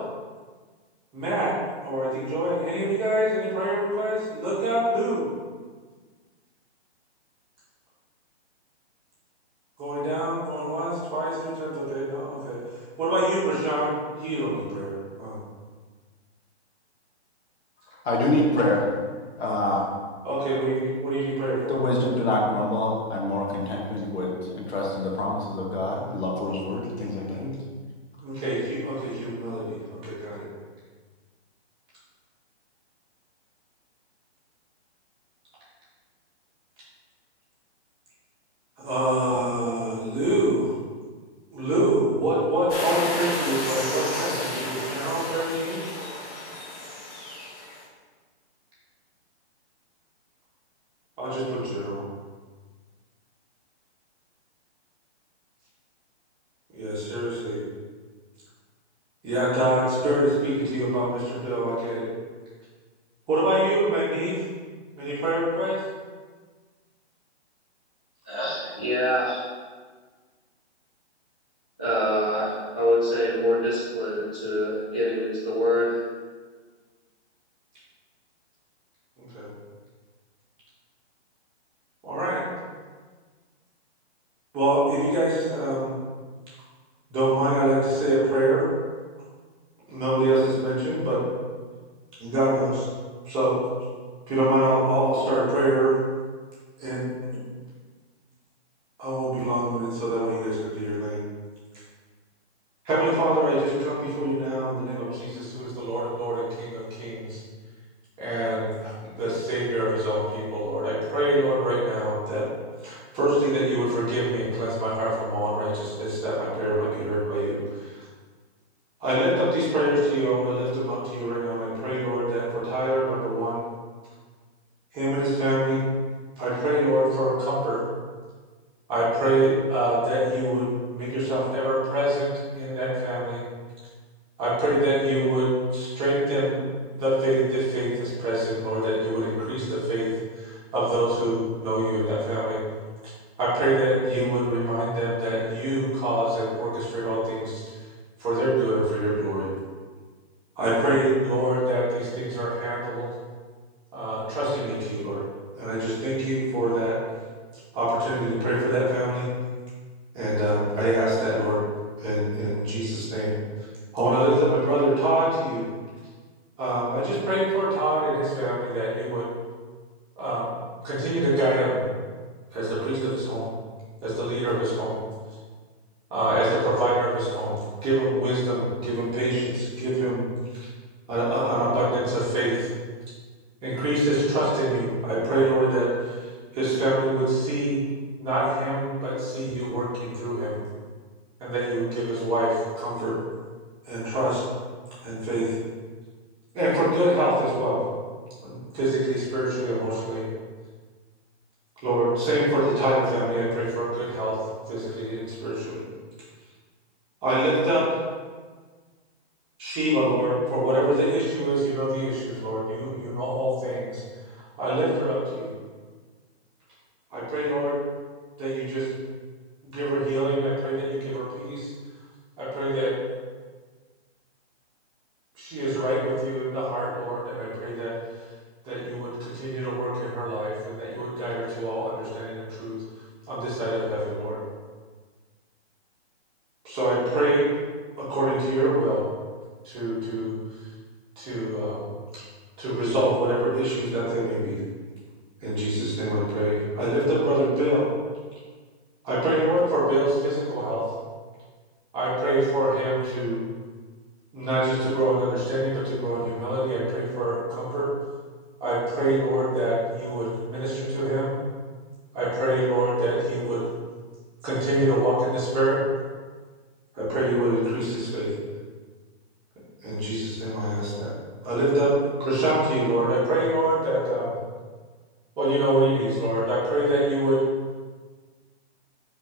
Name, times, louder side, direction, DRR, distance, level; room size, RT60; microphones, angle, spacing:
voice 1, 1.1-1.5 1.8-5.2 9.8-12.6 13.0-15.4 20.2-21.8 25.9-26.1 27.4-27.5 28.2-29.8 30.0-30.5 38.8-40.7 41.5-45.8 51.2-52.0 56.7-57.6 59.2-62.1 63.3-64.4 64.9-65.8 79.2-79.5 82.0-82.4 84.5-85.9 87.1-88.7 89.9-91.2 92.2-92.9 93.2-93.6 94.3-96.0 96.8-97.1 99.0-101.2 102.8-107.4 108.2-112.4 112.8-118.0 119.0-123.6 124.9-125.8 126.4-127.8 128.9-133.4 134.4-136.6 136.9-140.1 140.3-142.6 143.4-147.6 148.2-149.5 150.6-153.0 153.9-155.2 155.5-156.9 157.7-159.3 160.1-161.6 162.0-163.4 163.9-165.7 166.6-169.2 170.2-170.5 170.8-171.8 172.5-173.5 174.0-175.0 176.1-180.2 180.5-180.7 181.1-182.7 183.6-187.8 188.2-190.6 191.4-193.1 193.8-194.4 195.0-195.5 196.5-197.8 198.4-200.2 201.8-204.4 204.7-205.8 207.2-207.8 209.6-214.0 214.3-215.5 217.1-217.8 218.4-218.9 219.6-221.7 222.4-222.9 225.4-227.9 228.6-232.7 233.3-234.4 236.6-237.5 238.0-239.0 239.6-240.3 241.2-241.8 242.6-244.6 245.4-247.9 249.0-250.8 251.9-253.4 254.3-257.8 258.6-261.3 262.1-263.6 264.4-265.8 266.9-268.3 269.8-271.1 271.4-271.9 272.2-274.3 275.4-277.4, right 1 dB, 15° right, -9 dB, 2.1 m, -25 dB
voice 2, 18.0-18.8 19.4-19.9 21.7-27.4, left 1 dB, 70° left, -3 dB, 2.0 m, -26 dB
sound 1, 42.7-47.8, left 1 dB, 35° left, 1.4 m, -32 dB
voice 3, 68.2-69.5 71.8-76.0, left 1 dB, 10° left, -15 dB, 0.4 m, -25 dB
4.7 x 4.5 x 5.9 m, 1.5 s
hypercardioid pair, 155°, 34 cm